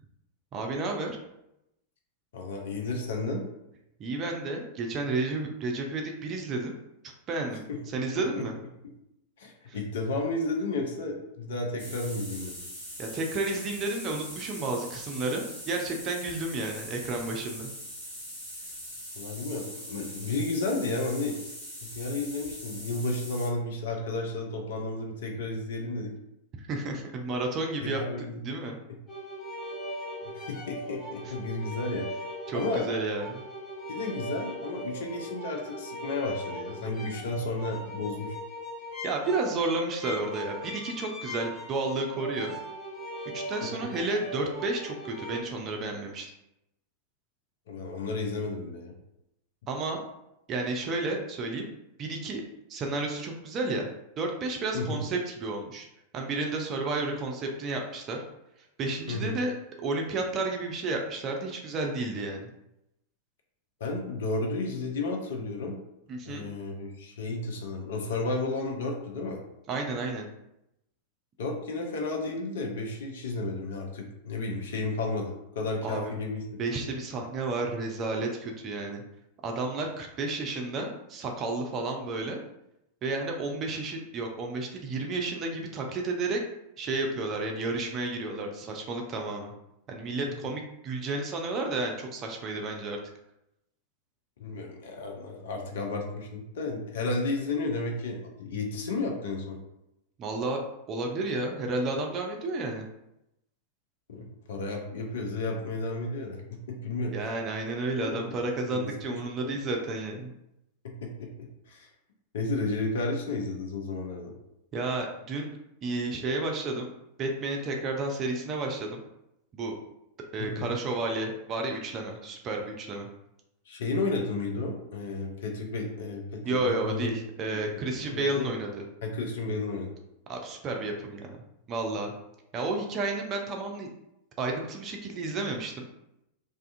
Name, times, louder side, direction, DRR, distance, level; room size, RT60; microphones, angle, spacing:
voice 1, 0.5-1.2 4.0-6.7 7.3-7.6 7.9-8.5 9.7-9.8 13.0-17.7 26.7-28.0 28.4-28.8 32.5-33.4 39.0-42.6 43.3-46.3 49.7-50.0 50.5-51.7 52.0-52.4 52.7-53.9 54.2-55.9 56.1-58.2 58.8-59.5 59.8-62.5 66.1-66.5 69.7-70.3 75.8-76.1 76.6-79.0 79.4-82.4 83.0-86.4 86.8-89.5 89.9-93.0 100.2-100.6 100.9-102.9 107.1-110.3 114.7-115.5 115.8-116.9 117.2-119.0 119.5-119.7 120.3-123.1 126.5-128.8 130.3-131.4 131.7-132.1 132.5-133.9 134.4-135.9, right 2 dB, 30° right, 2 dB, 0.4 m, -31 dB
voice 2, 2.3-3.4 7.7-7.8 8.4-8.5 9.4-12.6 19.2-21.4 21.8-26.1 27.8-28.4 30.2-32.1 32.5-32.9 33.9-38.4 43.8-43.9 47.7-48.9 54.7-55.0 59.1-59.4 63.8-65.7 66.3-69.4 71.4-76.4 94.4-99.6 104.1-106.4 106.7-107.1 108.0-108.4 108.7-109.7 110.8-111.9 112.3-114.3 120.4-120.7 123.7-127.1 127.5-127.8 128.1-128.6 129.0-130.0, left 3 dB, 60° left, 1 dB, 0.5 m, -32 dB
sound 1, 11.8-23.5, equal, 85° left, 0.8 m, -42 dB
sound 2, 29.1-45.4, equal, 15° left, 0.8 m, -39 dB
2.4 x 2.3 x 2.4 m, 0.85 s
figure-of-eight pair, 90°, 0 cm